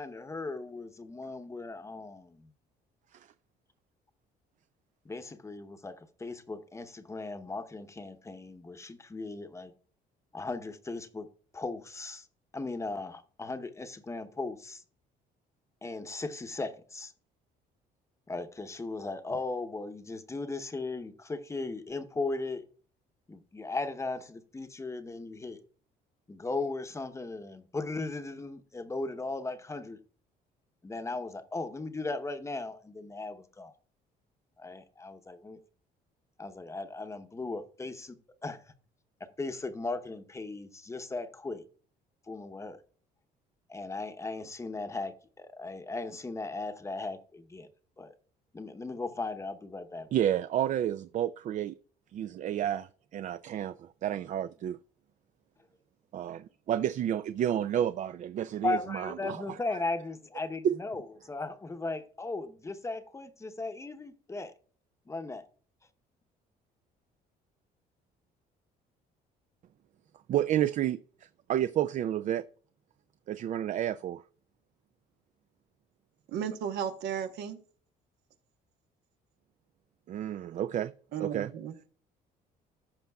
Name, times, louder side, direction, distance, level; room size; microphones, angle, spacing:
voice 1, 0.0-2.5 5.0-9.7 10.3-11.3 11.5-12.3 12.5-14.8 15.8-17.1 18.3-22.6 23.3-25.6 26.3-30.0 30.8-33.7 34.6-35.6 36.4-38.2 38.4-38.7 39.4-41.6 42.3-42.8 43.7-47.7 48.0-48.2 48.5-50.1 58.6-64.5 65.1-65.4, left 3 dB, 15° left, 0.8 m, -37 dB
voice 2, 50.1-51.7 52.1-54.8 56.1-59.6 60.6-60.8 70.3-71.0 71.5-72.4 73.3-74.2 80.1-80.9 81.2-81.5, right 11 dB, 45° right, 0.4 m, -30 dB
voice 3, 76.3-77.6 81.1-81.8, right 8 dB, 80° right, 1.1 m, -34 dB
14.5 x 5.7 x 2.3 m
cardioid pair, 110°, 17 cm